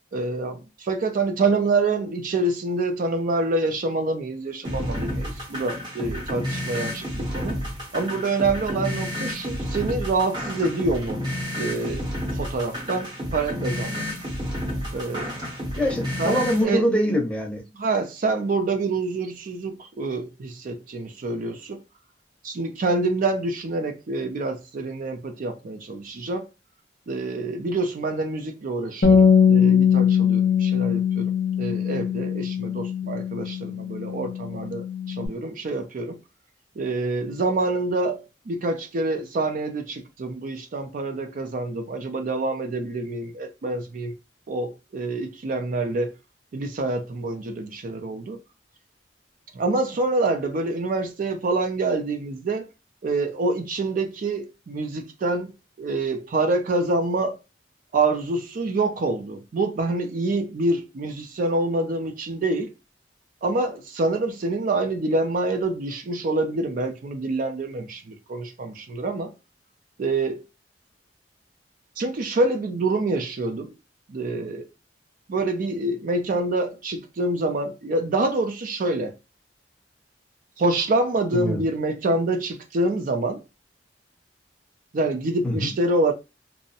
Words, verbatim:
Eee, fakat, hani, tanımların içerisinde tanımlarla yaşamalı mıyız, yaşamamalı mıyız? Bu da, eee, tartışmaya açık bir konu. Ama burada önemli olan nokta şu: Seni rahatsız ediyor mu, eee, fotoğraftan para kazanmak? Eee, Ya, işte, tamamen et huzurlu değilim yani. Ha, sen burada bir huzursuzluk, ııı, hissettiğini söylüyorsun. Şimdi kendimden düşünerek, eee, biraz seninle empati yapmaya çalışacağım. Eee, biliyorsun ben de müzikle uğraşıyorum. Eee, gitar çalıyorum, bir şeyler yapıyorum. Eee, evde eşime, dostuma, arkadaşlarıma böyle ortamlarda çalıyorum, şey yapıyorum. Eee, zamanında birkaç kere sahneye de çıktım. Bu işten para da kazandım. Acaba devam edebilir miyim, etmez miyim? O, eee, ikilemlerle lise hayatım boyunca da bir şeyler oldu. Ama sonralarda, böyle, üniversiteye falan geldiğimizde, eee, o içimdeki müzikten, eee, para kazanma arzusu yok oldu. Bu, ben, hani, iyi bir müzisyen olmadığım için değil ama sanırım seninle aynı dilemmaya da düşmüş olabilirim. Belki bunu dillendirmemişimdir, konuşmamışımdır ama, eee çünkü şöyle bir durum yaşıyordum. Eee, böyle bir, eee, mekânda çıktığım zaman, ya, daha doğrusu şöyle: Hoşlanmadığım Dinliyorum. bir mekânda çıktığım zaman, yani, gidip Hı hı. müşteri olarak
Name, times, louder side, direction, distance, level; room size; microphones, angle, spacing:
voice 1, 0.1-7.6 7.9-11.2 11.6-12.1 12.3-14.1 14.9-15.3 16.2-16.8 17.8-21.8 22.4-26.5 27.1-36.2 36.8-44.2 44.5-46.1 46.5-48.4 49.6-52.7 53.0-57.4 57.9-62.7 63.4-69.3 70.0-70.4 72.0-73.7 74.1-74.7 75.3-79.1 80.6-83.4 84.9-86.1, right 2 dB, 50° right, 0.4 m, -26 dB
sound 1, 4.6-16.6, equal, 25° right, 0.7 m, -31 dB
voice 2, 15.8-17.6 81.3-81.7 85.4-85.7, equal, 5° left, 0.7 m, -23 dB
Bass guitar, 29.0-35.3, left 7 dB, 50° left, 0.5 m, -21 dB
2.5 x 2.0 x 2.7 m
head